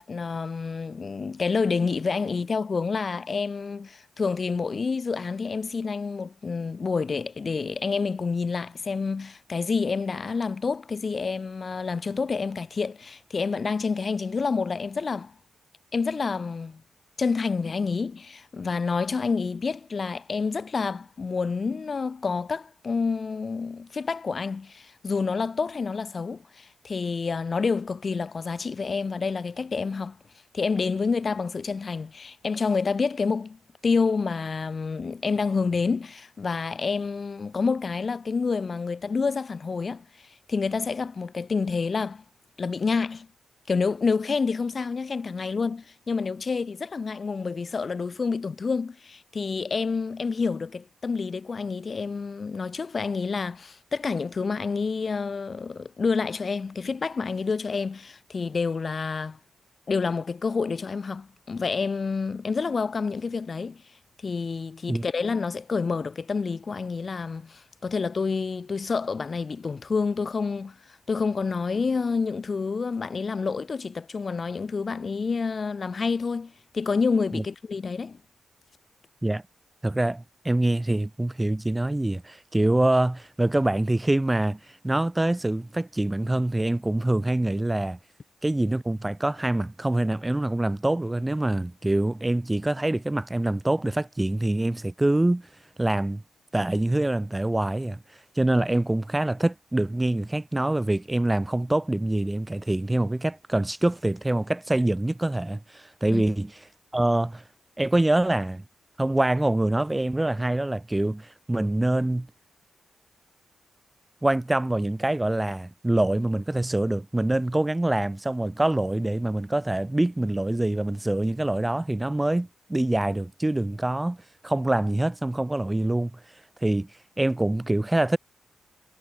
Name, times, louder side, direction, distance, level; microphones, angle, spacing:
voice 1, 0.0-15.3 15.9-16.8 17.2-30.2 30.5-40.0 40.5-42.2 42.6-43.3 43.7-59.4 59.9-63.8 64.2-78.2 106.1-106.2, left 4 dB, 45° left, 0.8 m, -28 dB
voice 2, 79.8-88.0 88.4-95.5 95.8-96.2 96.5-98.0 98.4-106.6 106.9-107.4 107.8-108.6 109.0-112.3 114.2-124.2 124.4-126.2 126.6-126.9 127.2-128.2, right 1 dB, 15° right, 0.8 m, -25 dB
cardioid pair, 75°, 0 cm